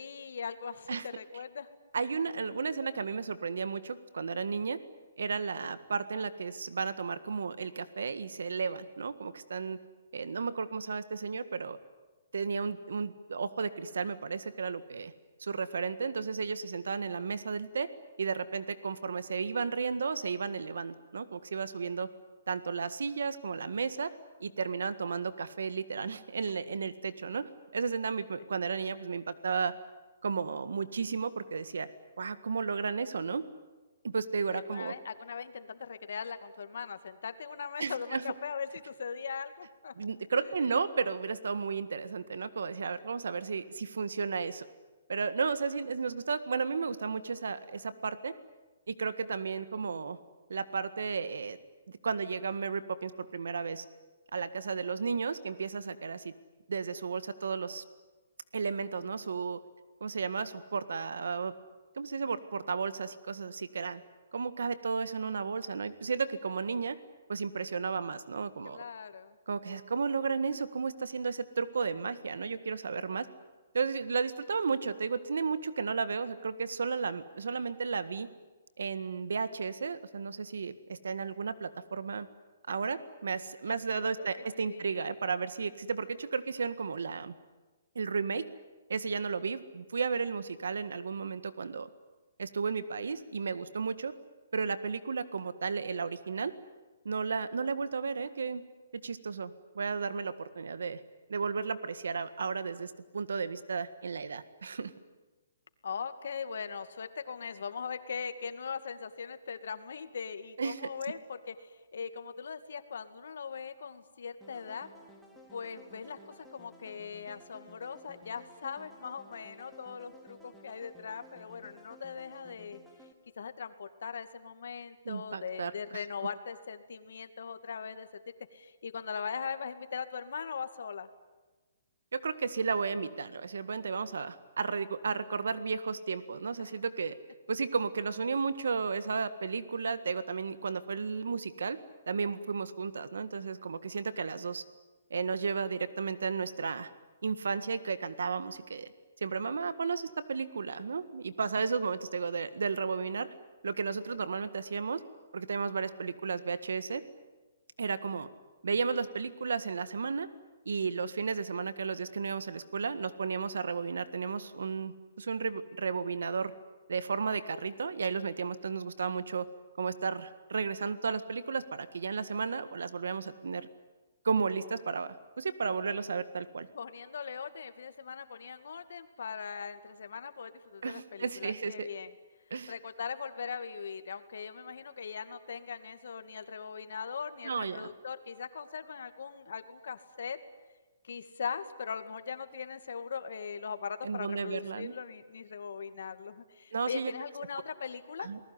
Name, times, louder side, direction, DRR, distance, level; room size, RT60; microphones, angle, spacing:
voice 1, 0.0-1.7 34.5-40.1 68.6-69.4 83.7-85.1 105.8-114.9 115.5-122.8 123.4-131.1 136.6-136.7 176.7-182.1 182.7-190.4 191.0-198.3, left 6 dB, 70° left, 10 dB, 2.4 m, -40 dB
voice 2, 1.9-4.8 5.2-9.8 10.1-11.8 12.3-15.1 15.4-17.9 18.2-22.1 22.5-24.1 24.4-29.7 30.2-31.9 32.2-33.4 34.0-34.9 37.8-38.2 40.0-44.7 45.1-48.3 48.9-50.2 50.5-51.6 51.9-53.8 54.3-56.3 56.7-57.8 58.5-59.6 60.0-61.5 62.0-64.0 64.3-67.0 67.3-68.8 69.5-73.3 73.7-78.3 78.8-82.3 82.7-87.3 87.9-88.4 88.9-91.9 92.4-94.1 94.5-96.5 97.0-98.6 98.9-101.0 101.3-104.9 110.6-110.9 125.0-125.7 132.1-137.1 137.5-141.8 142.1-144.6 145.1-146.9 147.2-148.9 149.2-153.3 153.6-155.0 155.3-157.0 157.8-158.3 158.6-160.3 160.6-166.5 166.9-169.4 169.8-173.7 174.2-176.7 180.8-181.9 182.5-182.7 187.4-187.9 194.0-194.9 196.7-197.1 198.2-198.4, right 5 dB, 85° right, 14 dB, 1.7 m, -33 dB
sound 1, 114.4-123.1, left 1 dB, ahead, 2.7 m, -56 dB
28.0 x 20.5 x 9.6 m, 1.2 s
hypercardioid pair, 165°, 0 cm